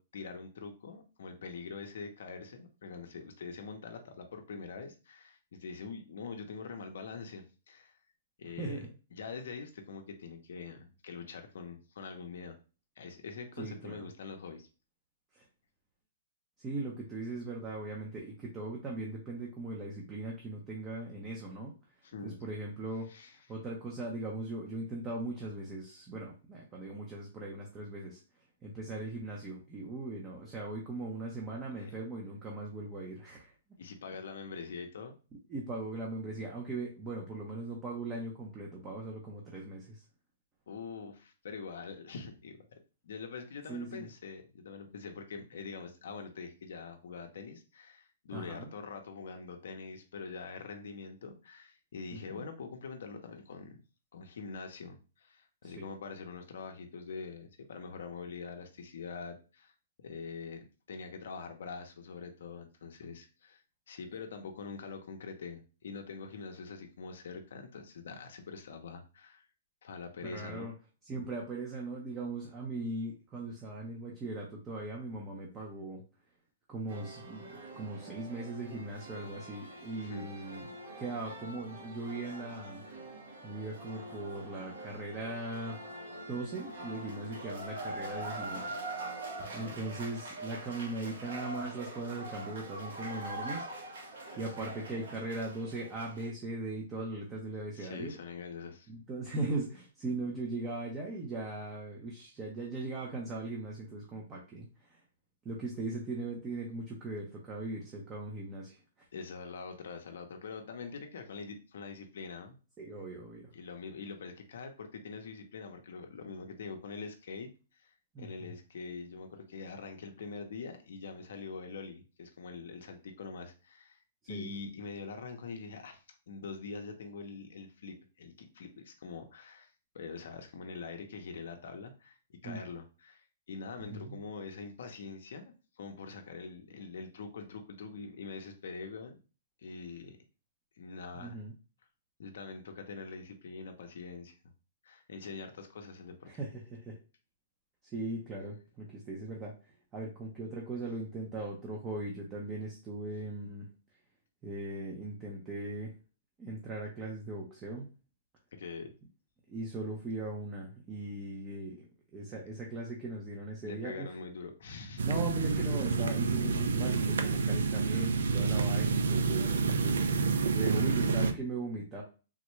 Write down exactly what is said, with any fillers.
tirar un truco, como el peligro ese de caerse, porque cuando se- usted se monta a la tabla por primera vez y usted dice, uy, no, yo tengo re mal balance. eh, ya desde ahí usted como que tiene que, que luchar con, con algún miedo. Es- ese Sí, concepto me claro. gusta en los hobbies. Sí, lo que tú dices es verdad, obviamente, y que todo también depende como de la disciplina que uno tenga en eso, ¿no? Entonces, Mm, por ejemplo, otra cosa, digamos, yo, yo he intentado muchas veces, bueno, eh, cuando digo muchas es por ahí unas tres veces, empezar el gimnasio y, uy, no, o sea, voy como una semana, me enfermo y nunca más vuelvo a ir. Y si pagas la membresía y todo, Y pago la membresía, aunque, ve- bueno, por lo menos no pago el año completo, pago solo como tres meses. uff, pero igual, igual. Yo, lo que pasa es que yo también Sí, lo sí. pensé, yo también lo pensé porque, eh, digamos, ah, bueno, te dije que ya jugaba tenis, duré Ajá. harto rato jugando tenis, pero ya de rendimiento, y dije, Ujú. bueno, puedo complementarlo también con, con gimnasio, así como Sí. para hacer unos trabajitos de, sí, para mejorar movilidad, elasticidad, eh, tenía que trabajar brazos sobre todo, entonces, sí, pero tampoco nunca lo concreté, y no tengo gimnasios así como cerca, entonces, da, se prestaba para la pereza, ¿no? Claro, siempre a pereza, ¿no? Digamos, a mí, cuando estaba en el bachillerato todavía, mi mamá me pagó como, s- como seis meses de gimnasio, algo así, Hmm. y quedaba como, yo vivía en la, yo vivía como por la carrera doce y el gimnasio quedaba en la carrera diecinueve. Entonces, la caminadita nada más, las cuadras acá en Bogotá son como enormes, y aparte que hay carrera doce A, B, C, D y todas las letras del Sí, abecedario. son engañosos. Entonces, si no, yo llegaba allá y ya, ush, ya, ya, ya llegaba cansado al gimnasio, entonces como para qué. Lo que usted dice tiene, tiene mucho que ver, toca vivir cerca de un gimnasio. Esa es la otra, esa es la otra, pero también tiene que ver con la, indi- con la disciplina, ¿no? Sí, obvio, obvio. Y lo, mi- y lo peor es que cada deporte tiene su disciplina, porque lo, lo mismo que te digo con el skate, en el Ujú. skate yo me acuerdo que arranqué el primer día y ya me salió el ollie, que es como el, el saltico nomás, Sí, y, y me dio el arranco y dije, ah, en dos días ya tengo el, el flip, el kickflip, es como, pues, o sea, es como en el aire que gire la tabla y mm, caerlo. Y nada, me entró ujú. como esa impaciencia, como por sacar el, el, el truco, el truco, el truco, y, y me desesperé, weón. Y, y nada, Ujú. y también toca tenerle disciplina, paciencia, enseñar otras cosas el deporte. Sí, claro, lo que usted dice es verdad. A ver, ¿con qué otra cosa lo intenta? Otro hobby. Yo también estuve, mm, eh, intenté entrar a clases de boxeo. Que Y solo fui a una. Y esa, esa clase que nos dieron ese le día, uff. pegaron muy duro. No, mira que no, estaba, hicimos muy básico, como calentamiento y toda la vaina y todo eso. Eh, uy, yo estaba que me vomitaba.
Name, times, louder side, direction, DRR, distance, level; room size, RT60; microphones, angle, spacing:
voice 1, 0.0-8.0 8.4-8.8 9.1-12.6 13.0-14.7 22.0-22.4 23.1-23.4 31.7-31.9 33.8-35.2 40.7-42.6 43.0-53.8 54.1-59.7 60.0-69.5 69.8-70.7 80.0-80.3 89.6-89.9 97.7-98.9 109.1-112.6 113.5-124.0 124.3-139.1 139.6-140.2 140.7-141.4 142.2-144.3 144.8-146.3 158.5-158.9 163.6-165.1 166.1-166.2, left 5 dB, 70° left, 4 dB, 0.6 m, -44 dB
voice 2, 8.6-8.9 13.6-14.1 15.4-15.5 16.6-21.7 22.2-23.1 23.5-28.2 28.6-33.5 35.3-40.0 43.7-44.1 48.3-48.7 52.1-52.4 55.6-55.9 70.2-70.7 71.1-76.0 76.7-80.7 81.0-82.8 83.4-85.8 86.3-88.7 89.4-93.7 94.4-98.2 98.9-105.0 105.4-108.8 112.8-113.5 118.1-118.5 124.3-124.5 132.4-132.6 133.9-134.2 141.1-141.5 146.3-147.0 147.8-149.5 149.9-153.7 154.4-155.9 156.4-157.9 159.5-161.9 162.1-164.1 165.0-172.0, right 2 dB, 15° right, -2 dB, 0.5 m, -39 dB
sound 1, 76.9-96.3, right 1 dB, 65° right, 1.0 m, -44 dB
sound 2, 165.0-171.3, right 4 dB, 90° right, 0.4 m, -28 dB
3.6 x 2.1 x 3.0 m, 0.34 s
hypercardioid pair, 165°, 0 cm